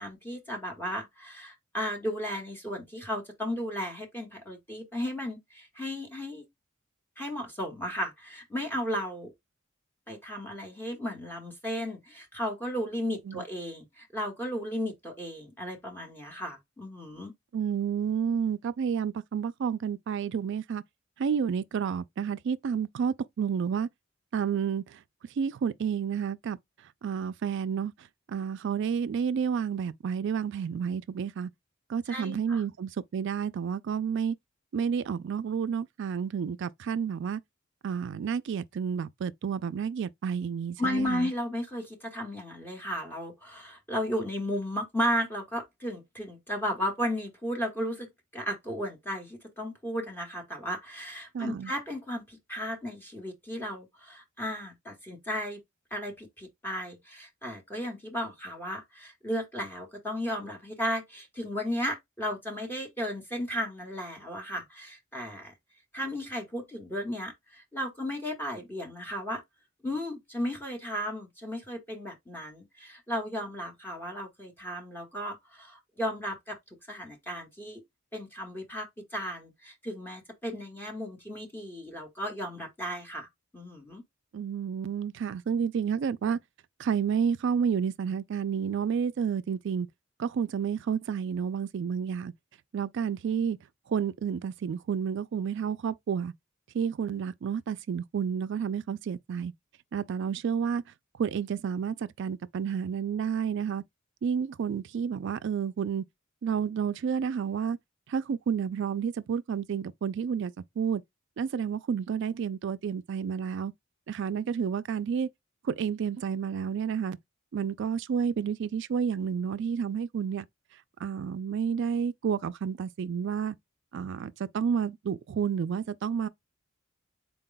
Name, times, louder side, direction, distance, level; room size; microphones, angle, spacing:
voice 1, 0.0-6.5 7.2-9.3 10.1-17.3 32.1-32.6 40.8-55.6 55.9-65.5 65.9-69.4 69.8-76.6 76.9-77.8 78.1-84.0, equal, 10° left, 0.9 m, -34 dB
voice 2, 17.5-20.8 21.2-23.9 24.3-25.0 25.4-26.6 27.0-27.9 28.3-31.5 31.9-34.4 34.7-37.4 37.8-41.3 51.3-51.7 84.3-86.4 86.8-89.9 90.2-92.3 92.7-93.6 93.9-96.3 96.7-99.5 99.9-100.8 101.2-103.8 104.2-106.0 106.4-107.8 108.1-111.0 111.4-113.7 114.1-115.3 115.6-117.2 117.5-120.5 121.0-123.6 123.9-126.3, right 7 dB, 60° right, 0.3 m, -30 dB
4.0 x 2.2 x 3.8 m
head